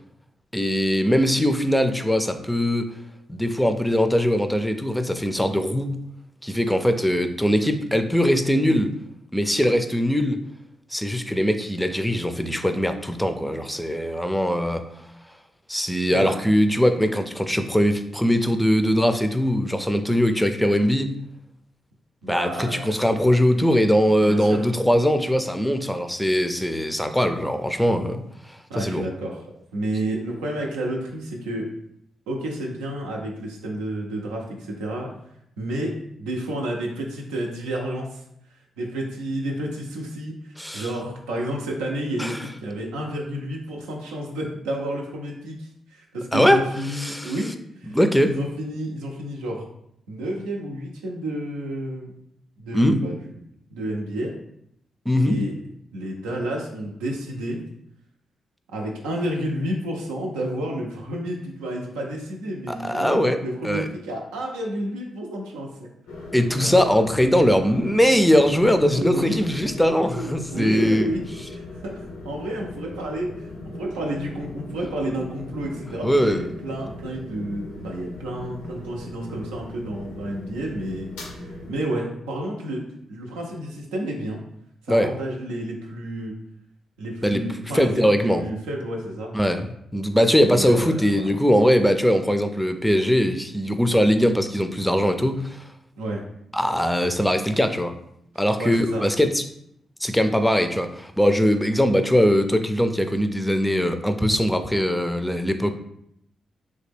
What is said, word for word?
Et même si au final, tu vois, ça peut des fois un peu désavantager ou avantager et tout, en fait, ça fait une sorte de roue qui fait qu'en fait, euh, ton équipe, elle peut rester nulle. Mais si elle reste nulle, c'est juste que les mecs qui la dirigent, ils ont fait des choix de merde tout le temps, quoi. Genre, c'est vraiment. euh, c'est... Alors que tu vois, mec, quand, quand tu es au premier, premier tour de, de draft et tout, genre San Antonio et que tu récupères Wemby, bah après tu construis un projet autour et dans, euh, dans deux trois ans, tu vois, ça monte. Enfin, genre, c'est, c'est, c'est incroyable. Genre, franchement, euh, ça Ouais, c'est je suis lourd. d'accord. Mais le problème avec la loterie, c'est que, ok, c'est bien avec le système de, de draft, et cetera. Mais des fois, on a des petites euh, divergences, des petits, des petits soucis. Genre, par exemple, cette année, il y a une équipe qui avait un virgule huit pour cent de chance de- d'avoir le premier pick. Parce Ah qu'ils ouais? ont fini, oui, Ok. ils ont fini, ils ont fini genre neuvième ou huitième de, de, bah, Hmm. du- de N B A. Mhm. Et les Dallas ont décidé avec un virgule huit pour cent d'avoir le premier pick. Enfin, ils n'ont pas décidé, mais ils Ah ont ouais. le premier Ouais. pick à un virgule huit pour cent de chance. Et tout ça en tradant leur meilleur joueur dans une autre équipe juste avant. Oui, C'est. oui. En vrai, on pourrait parler, on pourrait parler du, com- on pourrait parler d'un complot, et cetera. Ouais, Parce qu'il y a ouais. plein, plein de, bah, il y a plein, plein de coïncidences comme ça un peu dans, dans la N B A, mais, mais ouais. Par contre, le, le principe du système est bien. Ça Ouais. avantage les, les plus, les Bah, les plus, plus enfin, faibles les équipes les plus théoriquement. faibles, ouais, c'est ça. Ouais. Donc, bah, tu vois, il n'y a pas ça au foot. Et du Euh, coup, en vrai, bah, tu vois, on prend exemple le P S G, ils roulent sur la Ligue un parce qu'ils ont plus d'argent et tout. ouais, Ah, ça va rester le cas, tu vois. Alors ouais, c'est que au ça. basket, c'est quand même pas pareil, tu vois. Bon, je, exemple, bah, tu vois, euh, toi, Cleveland, qui a connu des années euh, un peu sombres après euh, la- l'époque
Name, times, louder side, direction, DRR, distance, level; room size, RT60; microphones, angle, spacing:
voice 1, 0.5-2.9 3.3-6.0 6.4-8.9 9.3-10.4 10.9-14.8 15.7-21.2 22.3-28.2 28.5-29.0 40.6-40.9 42.2-42.4 46.3-46.6 46.9-47.3 47.9-48.4 52.7-53.0 55.1-55.4 62.7-63.9 66.3-71.1 76.0-76.4 84.9-85.1 87.2-87.4 87.7-88.4 89.3-95.6 96.5-97.9 98.4-99.4 100.0-105.7, equal, 5° left, 8 dB, 0.4 m, -21 dB
voice 2, 16.1-16.4 22.2-23.0 24.2-24.7 28.7-29.4 29.7-31.7 32.3-35.1 35.6-38.2 38.8-47.5 47.8-48.0 48.2-49.6 50.1-52.1 52.6-53.2 53.7-54.3 55.2-55.5 55.9-57.6 58.7-65.9 66.6-66.8 69.0-69.4 70.1-71.2 71.5-73.5 73.7-82.8 83.1-84.4 84.8-86.4 87.0-89.3 90.4-91.3 96.0-96.2 98.3-99.1 105.7-105.8, right 1 dB, 85° right, 0 dB, 0.5 m, -30 dB
sound 1, 66.1-81.7, left 2 dB, 85° left, 0.5 m, -38 dB
3.3 x 2.2 x 3.3 m, 0.75 s
hypercardioid pair, 40°, 0 cm